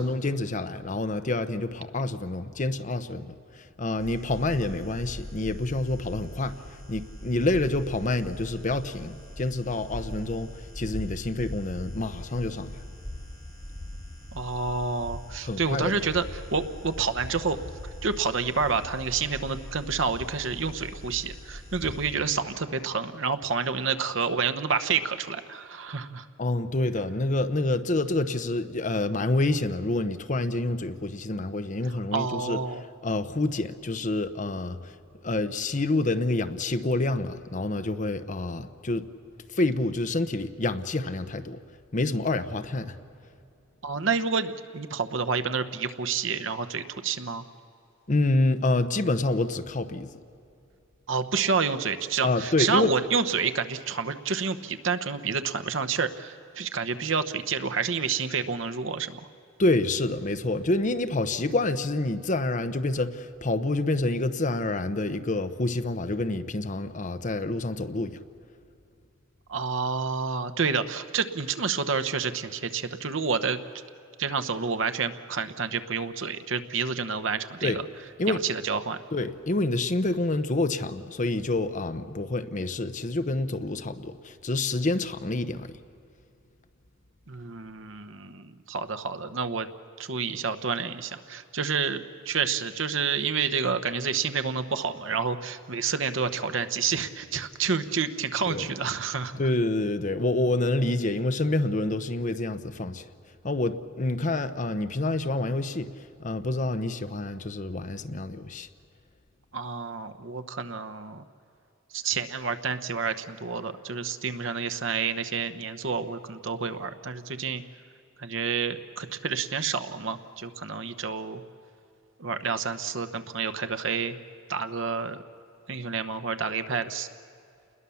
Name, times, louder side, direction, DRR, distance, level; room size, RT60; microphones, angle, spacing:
voice 1, 0.0-6.6 6.9-12.8 15.4-15.9 26.4-32.6 33.0-34.9 35.2-39.1 39.5-41.6 41.9-43.0 48.1-50.1 52.2-52.9 59.6-68.2 77.6-77.8 78.2-78.4 79.1-85.8 98.5-98.7 99.4-103.1 103.4-105.9 106.2-108.7, left 2 dB, 40° left, 10 dB, 0.8 m, -27 dB
sound 1, 4.0-22.1, left 1 dB, 15° left, 5.3 m, -41 dB
voice 2, 14.3-17.6 18.0-26.3 32.1-32.8 43.8-47.4 51.1-59.2 69.5-73.6 74.2-77.8 78.3-79.0 87.3-89.7 90.0-99.3 109.5-111.2 111.9-117.6 118.2-121.4 122.2-124.2 124.5-125.2 125.7-127.1, right 5 dB, 70° right, 10 dB, 1.0 m, -29 dB
29.0 x 21.0 x 7.1 m, 2.6 s
head